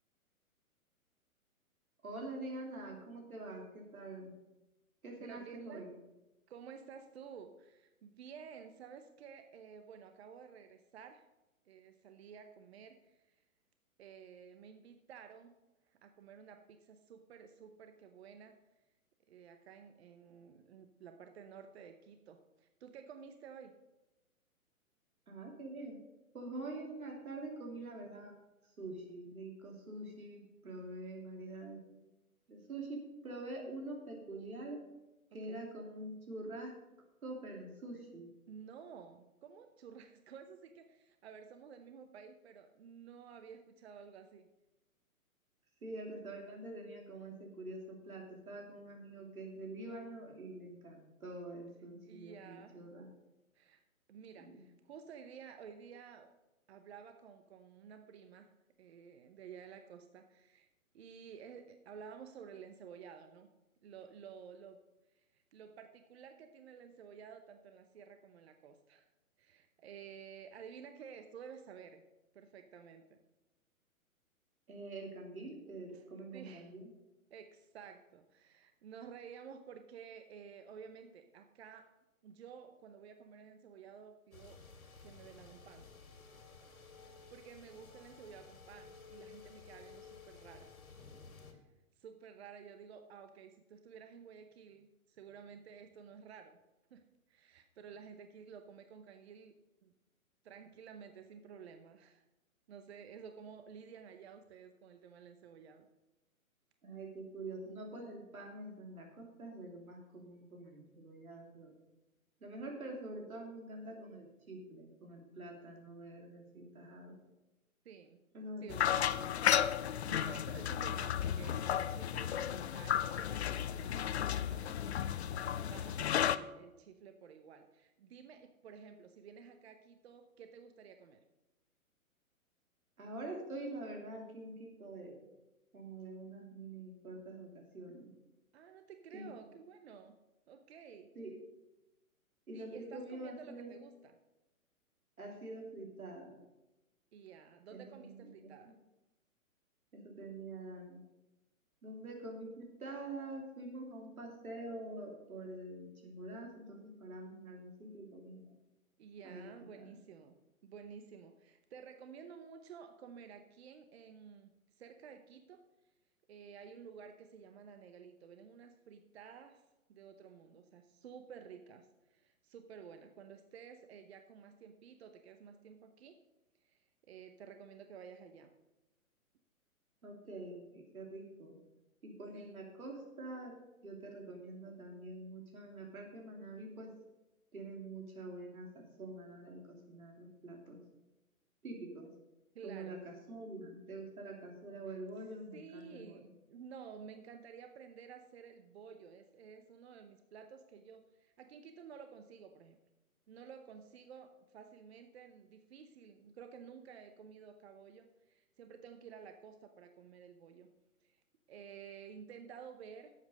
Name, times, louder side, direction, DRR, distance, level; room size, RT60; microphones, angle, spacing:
voice 1, 2.0-4.3 5.0-5.9 25.3-26.0 26.3-28.3 28.8-31.8 32.5-34.8 35.3-36.7 37.2-38.3 45.8-53.1 54.3-54.6 74.7-76.9 106.8-111.7 112.4-117.2 118.3-119.3 133.0-135.2 135.7-138.1 139.1-139.3 141.1-141.4 142.5-143.7 145.2-146.4 147.7-148.7 149.9-151.0 151.8-158.6 159.2-159.9 180.0-181.5 182.0-183.6 183.8-186.9 187.5-190.8 191.6-192.1 192.6-196.2, right 2 dB, 75° right, 1 dB, 3.0 m, -46 dB
voice 2, 5.2-5.9 6.5-11.2 11.6-13.2 14.0-15.5 16.0-18.5 19.3-23.7 35.3-35.7 38.5-44.5 52.0-52.8 53.5-53.8 54.1-56.3 56.7-58.5 58.8-60.7 60.9-63.5 63.8-64.8 65.3-69.1 69.4-72.0 72.3-73.2 75.9-76.1 76.3-76.7 77.3-81.9 82.2-84.6 85.0-85.9 86.9-90.7 91.5-91.6 92.0-96.6 96.9-99.6 99.8-99.9 100.4-102.2 102.7-105.9 117.8-118.2 118.6-118.8 120.1-131.2 138.5-140.2 140.5-141.1 142.5-144.1 147.1-148.7 159.0-160.3 160.6-165.6 166.3-169.6 169.9-176.2 176.6-178.5 182.3-182.7 192.5-193.1 195.5-202.8 203.3-210.7 211.0-211.2 211.5-213.1, right 7 dB, 45° right, 8 dB, 0.9 m, -53 dB
sound 1, 84.3-91.5, left 4 dB, 75° left, 2.2 m, -55 dB
sound 2, 118.7-126.4, left 10 dB, 50° left, 0.5 m, -33 dB
11.5 x 8.0 x 5.3 m, 1.0 s
figure-of-eight pair, 130°, 43 cm